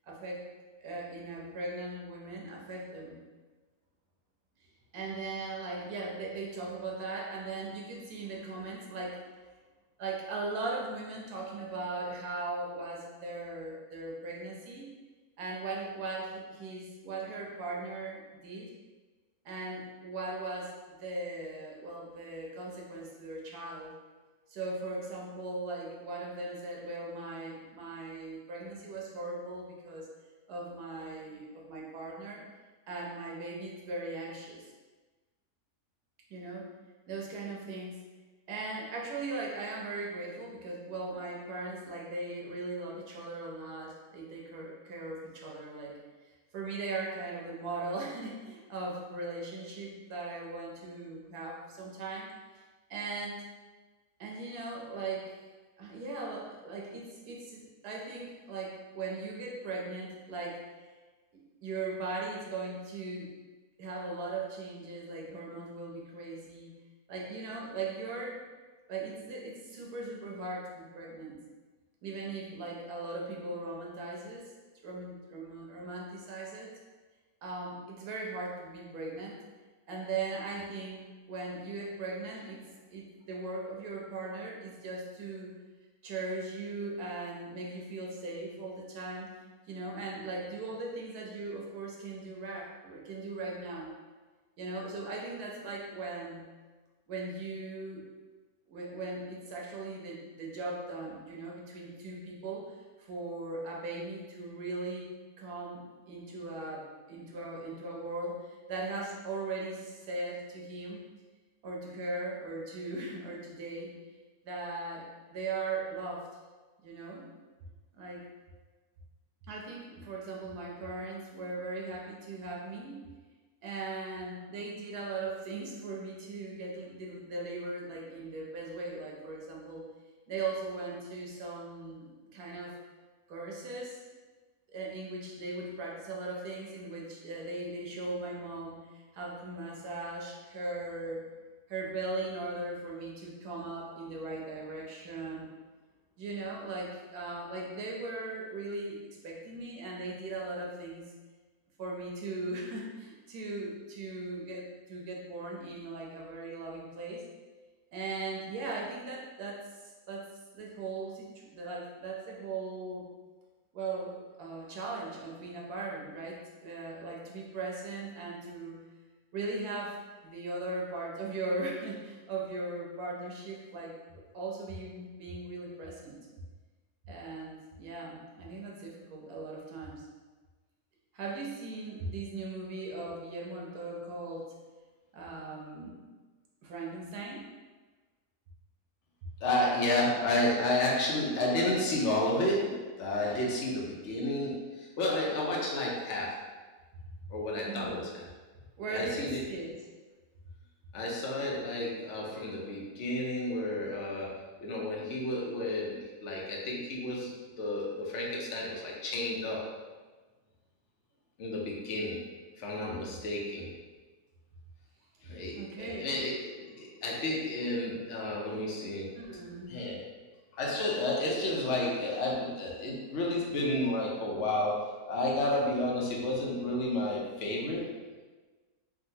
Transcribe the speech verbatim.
affect uh, in a pregnant women affect them. And then like yeah, they, they talk about that, and then you can see in the comments like like a lot of women talking about how was their their pregnancy and what what his what her partner did and what was the well the consequence to their child. So for example, like one of them said, well, my my pregnancy was horrible because of my of my partner, and my baby is very anxious, you know, those kind of things. And actually, like, I am very grateful because, well, my parents, like, they really love each other a lot. They take care care of each other. Like, for me, they are kind of the model of relationship that I want to have sometime. And and you know, like, uh, yeah, like it's it's. I think like when you get pregnant, like your body is going to have a lot of changes, like hormones will be crazy, like you know, like you're like it's it's super super hard to be pregnant, even if like a lot of people romanticize it rom- rom- romanticize it. Um, it's very hard to be pregnant. And then I think when you get pregnant, it's it, the work of your partner is just to cherish you and make you feel safe all the time, you know, and like do all the things that you of course can do right can do right now, you know. So I think that's like when when you when, when it's actually the, the job done, you know, between two people for a baby to really come into a into a into a world that has already said to him or to her or to or today that they are loved, you know. Like I think, for example, my parents were very happy to have me, and they did a lot of things for me to get it de- delivered like in the best way. Like for example, they also went to some kind of courses uh, in which they would practice a lot of things. In which uh, they they show my mom how to massage her her belly in order for me to come up in the right direction, you know, like uh, like they were really expecting me, and they did a lot of things for me to to to get to get born in like a very loving place. And yeah, I think that that's that's the whole situ- that, that's the whole well uh, challenge of being a parent, right? Uh, like to be present and to really have the other part of your of your partnership like also being being really present. And yeah, I think that's difficult a lot of times. Have you seen this new movie of Guillermo del Toro called um, Frankenstein? Uh, yeah, I, I actually I didn't see all of it. Uh, I did see the beginning. Well, I, I watched like half, or what I thought was half. Where I did you seen see it. it? I saw it like uh, from the beginning, where uh, you know when he was when like I think he was the the Frankenstein was like chained up in the beginning, if I'm not mistaken. I, Okay. I, I think in uh, let me see, Hmm. man. I should. Uh, it's just like I, it really's been like a while. I gotta be honest. It wasn't really my favorite.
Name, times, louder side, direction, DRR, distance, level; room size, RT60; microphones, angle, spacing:
voice 1, 0.0-0.4 0.8-3.2 4.9-9.3 10.0-14.9 15.4-18.7 19.4-23.9 24.5-30.1 30.5-32.4 32.9-34.7 36.3-36.7 37.1-38.0 38.5-46.0 46.5-52.3 52.5-52.6 52.9-53.4 54.2-55.4 55.8-60.6 61.6-63.3 63.8-66.7 67.1-68.4 68.9-71.4 72.0-74.4 74.8-76.7 77.4-79.4 79.9-82.6 82.9-85.5 86.0-89.3 89.7-93.9 94.6-96.4 97.1-98.0 98.7-105.1 105.4-111.0 111.6-113.9 114.4-116.3 116.8-117.2 117.9-118.3 119.5-123.0 123.6-129.8 130.3-132.8 133.3-134.1 134.7-141.2 141.7-145.5 146.2-149.0 149.2-151.1 151.8-157.2 157.9-159.8 160.1-160.3 160.5-163.1 163.7-168.8 169.3-176.2 177.0-180.1 181.1-184.5 185.1-186.0 186.6-187.4 197.0-197.1 197.6-198.0 198.8-199.7 215.5-216.1 219.2-219.8, right 3 dB, 85° right, -2 dB, 1.2 m, -39 dB
voice 2, 189.4-196.4 197.3-198.1 198.9-199.4 200.9-209.8 211.4-212.2 212.6-213.7 215.2-219.1 219.7-220.0 220.5-227.9, left 1 dB, 60° left, -3 dB, 0.9 m, -31 dB
3.6 x 2.3 x 2.7 m, 1.3 s
omnidirectional pair, 1.6 m